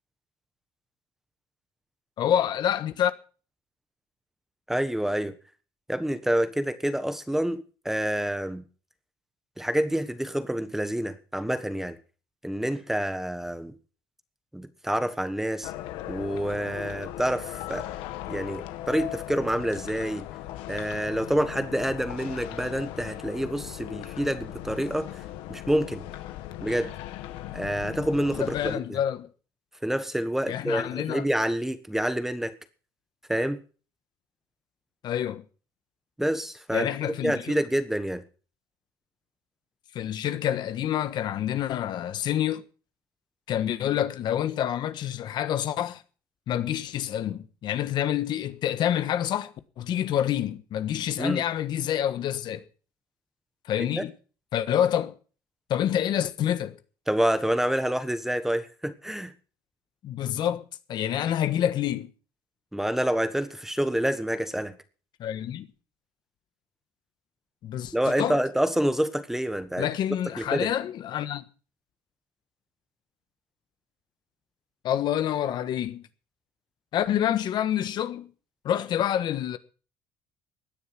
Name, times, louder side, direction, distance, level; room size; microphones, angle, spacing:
voice 1, 2.2-3.1 28.4-29.3 30.5-31.3 35.0-35.4 36.7-37.6 39.9-42.6 43.5-46.0 46.5-52.6 53.7-54.1 54.5-55.1 55.7-56.7 60.0-60.6 60.9-62.1 65.2-65.7 67.6-68.4 69.8-71.4 74.8-76.1 76.9-78.3 78.6-79.6, left 10 dB, 55° left, 1.3 m, -27 dB
voice 2, 4.7-5.4 5.9-8.6 9.6-12.0 12.4-13.7 14.5-15.7 16.1-17.9 18.3-20.3 20.7-25.2 25.5-26.0 26.6-26.9 27.5-28.8 29.8-32.5 33.3-33.6 36.2-38.2 51.2-51.4 53.8-54.0 57.1-59.3 62.7-64.7 67.9-69.9 70.4-70.7, right 1 dB, 5° right, 1.4 m, -27 dB
sound 1, 15.6-28.8, left 14 dB, 85° left, 1.6 m, -38 dB
17.0 x 9.7 x 5.9 m
cardioid pair, 120°, 9 cm